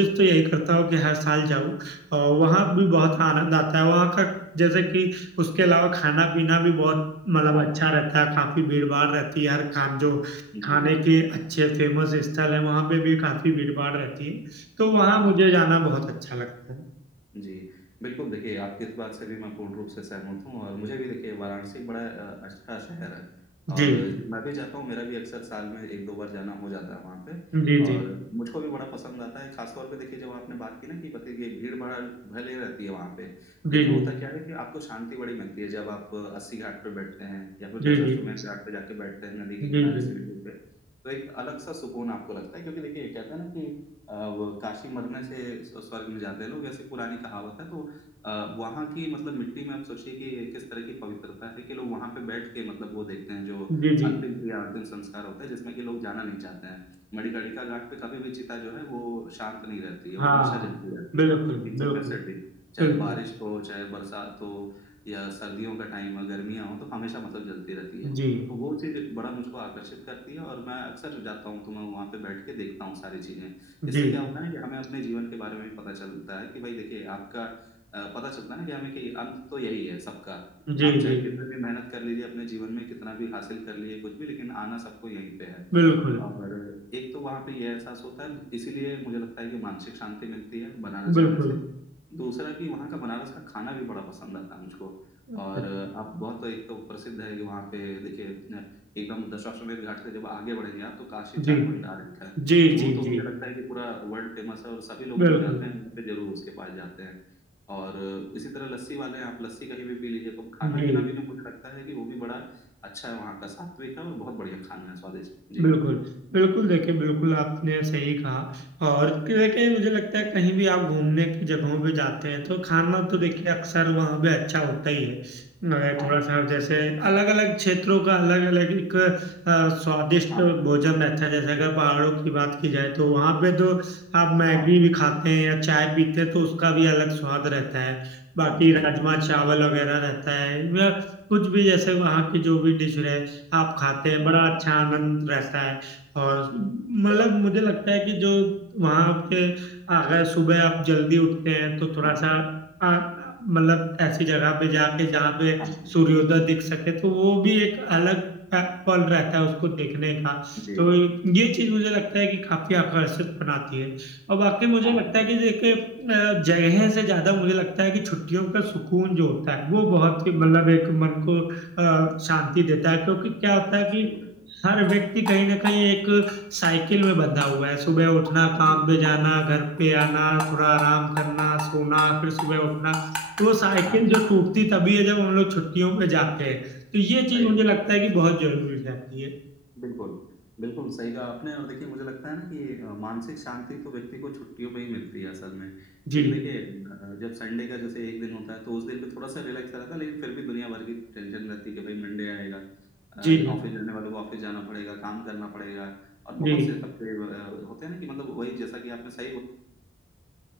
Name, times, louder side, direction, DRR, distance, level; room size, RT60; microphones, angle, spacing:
voice 1, 0.0-4.3 4.5-7.0 7.2-16.8 23.7-24.0 27.5-28.0 33.6-34.1 37.8-38.2 39.6-40.1 53.7-54.1 60.2-60.7 61.1-62.1 62.8-63.2 68.0-68.5 73.8-74.1 80.7-81.2 85.7-86.2 91.1-91.6 95.3-95.6 101.4-101.6 102.4-103.2 105.1-105.6 110.6-111.0 115.5-116.0 116.3-141.0 141.3-152.4 152.8-155.6 155.9-158.2 158.5-174.1 174.6-183.0 183.4-186.6 186.9-189.3 196.1-196.3 203.2-203.6 206.4-206.7, right 2 dB, 60° right, 6 dB, 1.0 m, -22 dB
voice 2, 7.5-7.8 10.5-10.9 15.1-15.4 17.3-23.2 23.7-27.4 27.8-40.5 41.0-43.7 44.1-53.7 54.0-56.8 57.1-61.3 61.6-62.4 62.7-68.1 68.5-77.5 77.9-80.4 80.8-85.6 86.2-91.4 92.1-94.9 95.4-98.6 98.9-102.3 102.7-107.1 107.7-112.6 112.9-115.7 123.2-123.3 126.0-126.2 130.3-130.7 134.5-134.8 138.4-139.0 144.2-144.6 152.0-152.4 155.6-155.9 160.7-161.0 164.8-165.1 170.3-170.6 174.0-174.3 178.4-179.0 183.8-184.1 187.3-187.6 189.8-190.2 190.6-202.6 203.2-209.4, equal, 15° left, 1 dB, 1.3 m, -36 dB
sound 1, 174.8-175.0 175.3-175.4 175.7-176.7 177.0-177.1 177.4-177.5 177.9-178.0 178.3-178.4 178.7-178.8 179.1-179.2 179.4-179.5 179.8-180.1 180.4-180.5 180.8-180.9 181.2-181.7 182.0-182.1 182.4-184.3, right 1 dB, 5° right, 1.5 m, -31 dB
11.0 x 5.2 x 5.6 m, 0.73 s
head